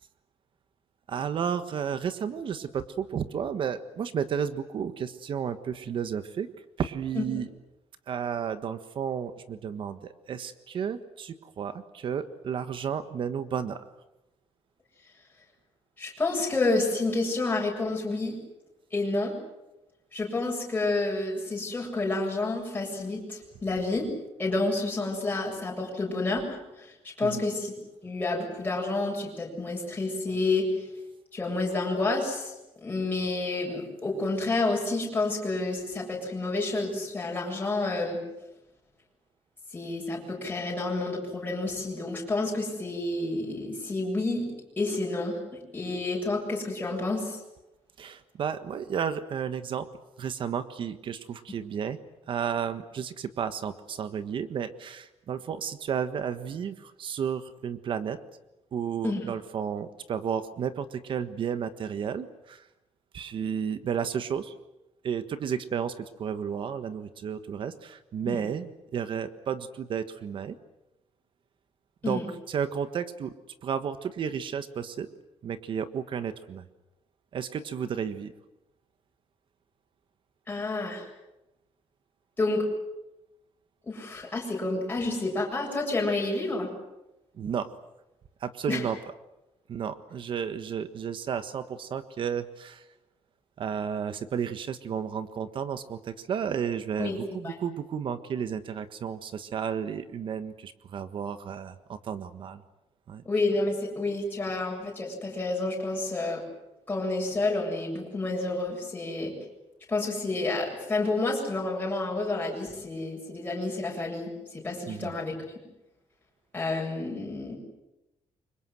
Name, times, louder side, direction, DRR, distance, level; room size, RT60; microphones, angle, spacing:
voice 1, 1.1-6.5 6.8-7.5 8.1-13.8 27.2-27.4 48.0-49.9 50.2-52.0 52.3-58.2 58.7-62.7 63.1-64.5 65.0-70.6 72.0-72.2 72.5-73.3 73.6-75.1 75.4-76.6 77.3-78.3 87.4-87.7 88.4-89.0 89.7-92.9 93.6-102.6 103.1-103.2 114.9-115.1, right 7 dB, 50° right, 11 dB, 1.5 m, -32 dB
voice 2, 16.0-18.4 18.9-19.3 20.1-24.1 24.4-27.7 28.0-30.9 31.3-38.2 39.7-44.5 44.8-47.4 59.0-59.3 68.2-68.4 72.0-72.3 80.5-81.0 82.4-82.6 83.9-86.7 88.7-88.8 97.0-97.2 97.4-97.5 103.2-106.4 106.9-109.3 109.9-115.4 116.5-117.6, left 2 dB, 15° left, -3 dB, 7.6 m, -29 dB
28.5 x 25.0 x 7.9 m, 0.94 s
cardioid pair, 165°, 11 cm